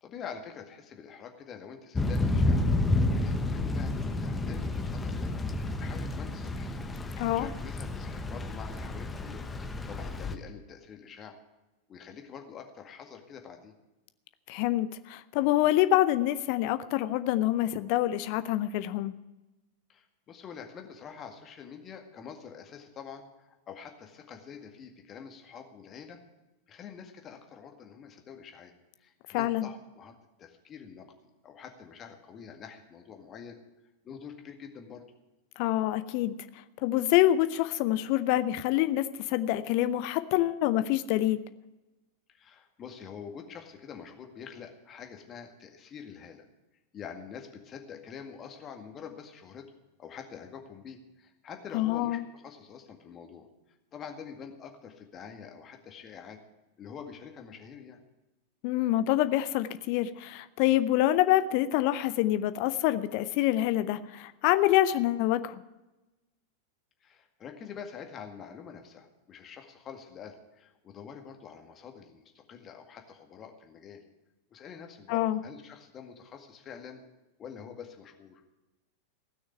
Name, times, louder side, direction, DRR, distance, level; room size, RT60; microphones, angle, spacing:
voice 1, 0.0-5.3 5.7-6.8 7.1-9.5 9.9-11.4 11.9-13.7 19.9-26.2 26.7-28.7 29.0-31.1 31.4-33.6 34.0-35.0 42.3-46.5 46.9-49.7 50.0-53.5 53.9-56.4 56.8-58.0 67.0-74.0 74.5-77.0 77.4-78.4, left 7 dB, 25° left, 4 dB, 1.9 m, -46 dB
Thunder / Rain, 2.0-10.4, left 2 dB, 10° left, 1.0 m, -30 dB
voice 2, 7.2-7.5 14.5-19.1 29.3-29.7 35.6-36.4 36.8-41.4 51.7-52.2 58.6-65.6 75.1-75.4, left 14 dB, 45° left, 13 dB, 0.7 m, -26 dB
16.5 x 6.4 x 9.2 m, 1.0 s
figure-of-eight pair, 90°, 0 cm